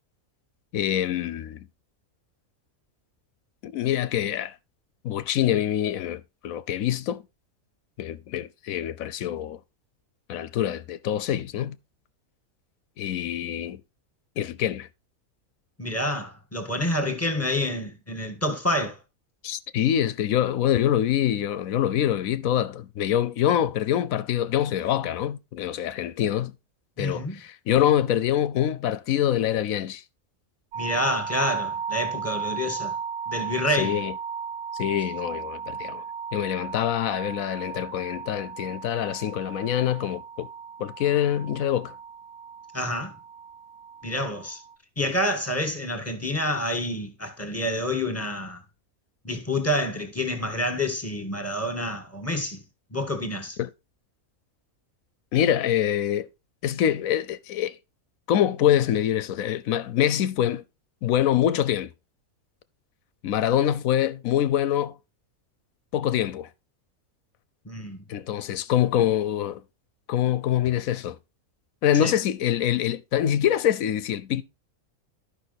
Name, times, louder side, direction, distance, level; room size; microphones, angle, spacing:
voice 1, 0.7-1.7 3.6-4.5 5.0-7.2 8.0-9.6 10.3-11.8 13.0-13.8 14.4-14.9 19.4-26.5 27.0-30.0 33.8-34.1 34.7-36.0 36.3-40.5 40.8-41.9 53.6-53.7 55.3-56.3 56.6-57.8 58.3-60.6 61.0-61.9 63.2-65.0 65.9-66.5 68.1-69.6 70.1-71.2 71.8-74.4, left 11 dB, 70° left, 1.0 m, -25 dB
voice 2, 15.8-19.0 27.0-27.4 30.7-32.9 33.3-34.0 42.7-43.1 44.0-44.6 45.0-48.6 49.2-52.6 52.9-53.6 67.7-68.0 71.9-72.1, left 1 dB, 10° left, 1.7 m, -28 dB
sound 1, 30.7-44.8, right 6 dB, 65° right, 0.9 m, -35 dB
12.0 x 5.7 x 4.1 m
omnidirectional pair, 1.5 m